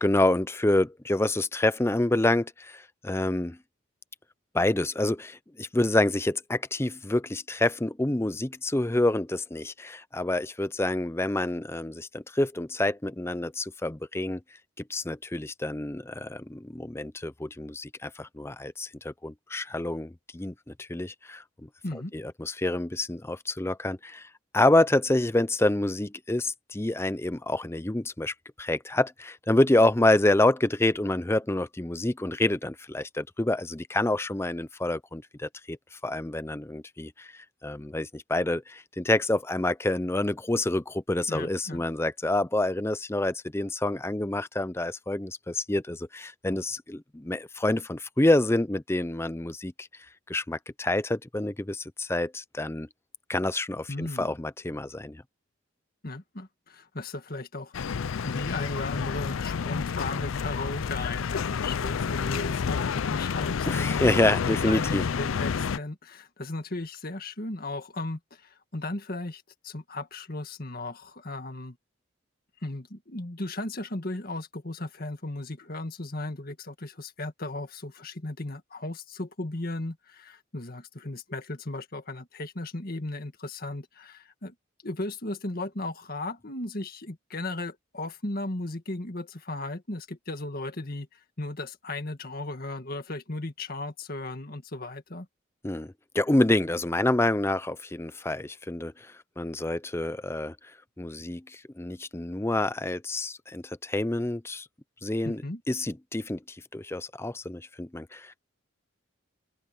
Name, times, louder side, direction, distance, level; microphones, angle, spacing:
voice 1, 0.0-3.6 4.5-14.4 14.9-21.4 22.1-49.9 50.3-52.9 53.3-55.2 63.7-65.0 95.6-100.6 101.0-104.7 105.0-105.4 105.7-108.4, left 1 dB, 15° left, 0.5 m, -27 dB
voice 2, 41.3-41.8 53.9-54.3 56.0-64.0 64.4-71.8 72.6-84.5 84.8-95.3 105.2-105.6, left 2 dB, 45° left, 1.9 m, -36 dB
sound 1, 57.7-65.8, left 6 dB, 90° left, 0.5 m, -29 dB
head